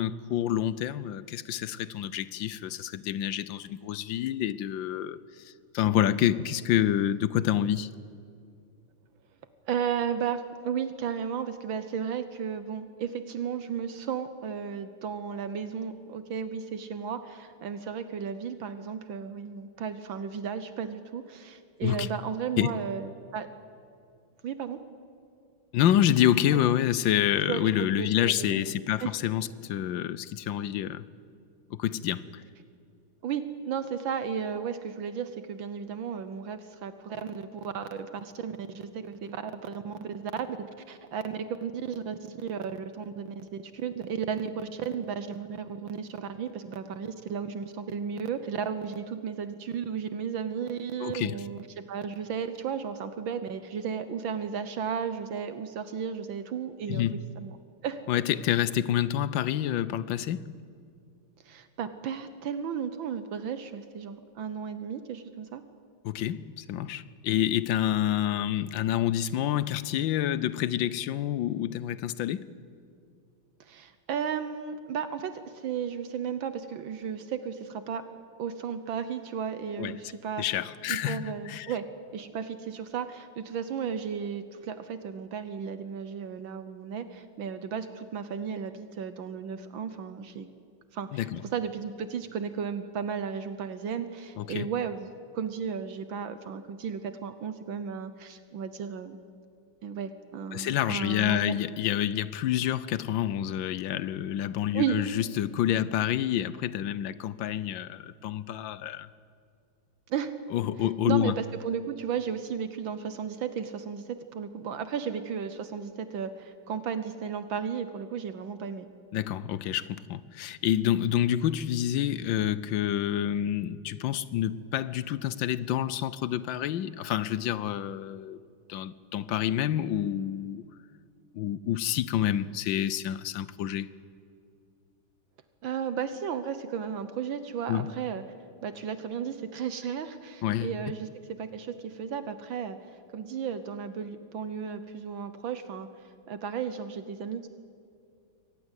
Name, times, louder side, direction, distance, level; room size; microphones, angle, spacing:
voice 1, 0.0-5.2 5.4-7.9 21.8-22.1 22.6-22.7 25.7-31.0 31.7-32.2 51.0-51.3 56.9-57.3 58.1-60.5 66.0-72.5 79.8-80.0 80.4-81.7 91.1-91.4 94.4-94.7 100.5-109.1 110.5-111.4 119.1-128.4 128.7-130.6 131.3-133.9 137.7-137.9 140.4-140.7, left 11 dB, 70° left, 1.4 m, -28 dB
voice 2, 9.7-23.5 24.4-24.8 27.5-28.6 29.0-29.1 33.2-40.6 40.9-43.3 43.6-57.6 57.8-58.0 61.4-65.6 73.6-78.0 78.4-80.4 80.9-81.8 82.1-90.5 90.9-99.2 99.8-101.6 104.7-105.0 110.1-110.3 111.0-118.9 135.6-138.2 138.6-145.9 146.3-147.5, right 7 dB, 70° right, 1.6 m, -34 dB
23.5 x 18.5 x 8.2 m
omnidirectional pair, 2.3 m